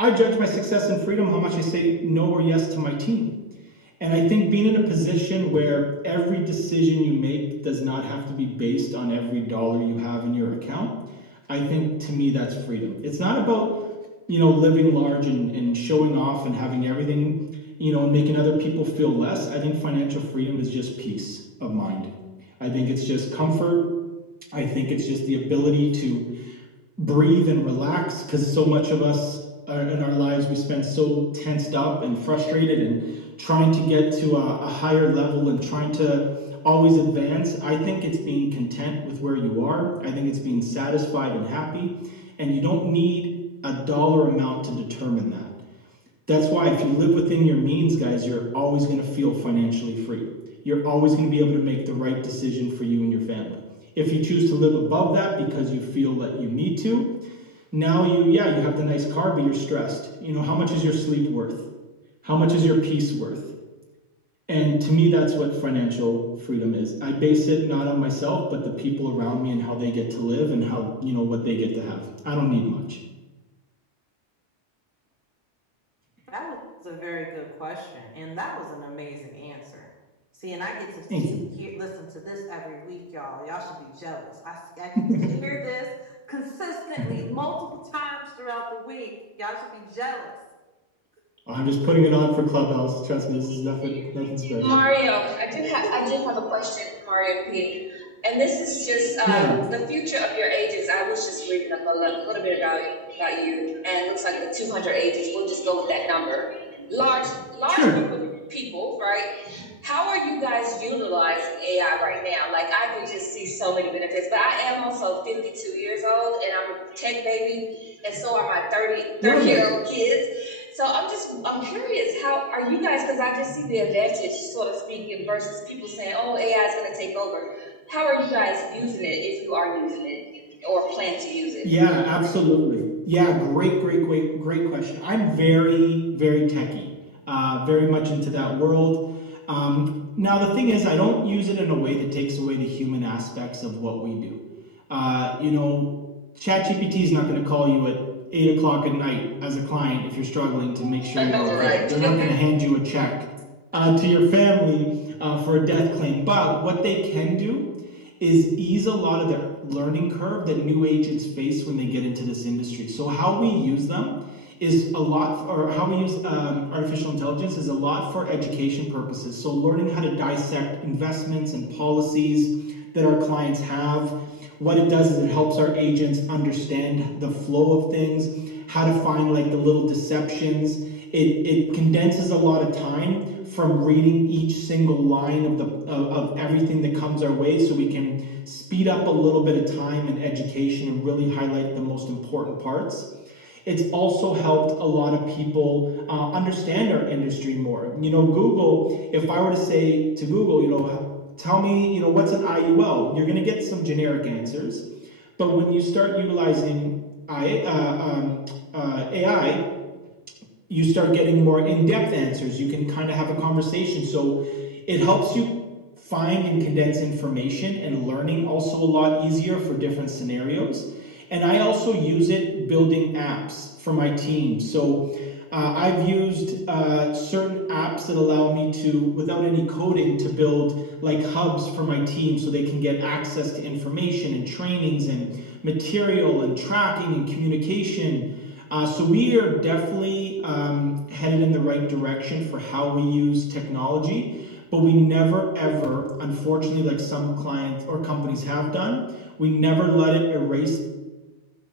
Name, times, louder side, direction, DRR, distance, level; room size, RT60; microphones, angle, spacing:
voice 1, 0.0-3.3 4.0-10.9 11.5-13.7 14.3-17.4 17.8-22.1 22.6-23.8 24.5-26.6 27.0-29.4 29.7-36.3 36.6-43.3 43.6-45.5 46.3-50.3 50.6-53.6 54.0-57.3 57.7-61.5 62.2-63.4 64.5-66.2 66.5-73.0 81.1-81.4 85.0-85.3 87.1-87.2 91.5-94.8 99.3-99.6 107.7-107.9 119.2-119.6 131.6-136.9 137.3-139.0 139.3-139.9 140.2-144.4 144.9-145.9 146.4-148.0 148.3-153.1 153.7-157.7 158.0-174.1 174.4-201.0 201.4-206.9 207.3-208.4 208.7-209.6 210.7-215.5 216.1-230.7 231.0-250.8, equal, 5° right, -3 dB, 2.3 m, -22 dB
voice 2, 76.3-79.9 80.3-85.0 85.3-90.3 95.6-96.2, equal, 45° right, -3 dB, 2.3 m, -34 dB
voice 3, 94.4-99.5 99.9-107.8 108.5-130.2 130.6-131.7 150.8-152.3, equal, 30° right, -2 dB, 2.9 m, -25 dB
14.0 x 6.3 x 7.4 m, 1.2 s
omnidirectional pair, 1.2 m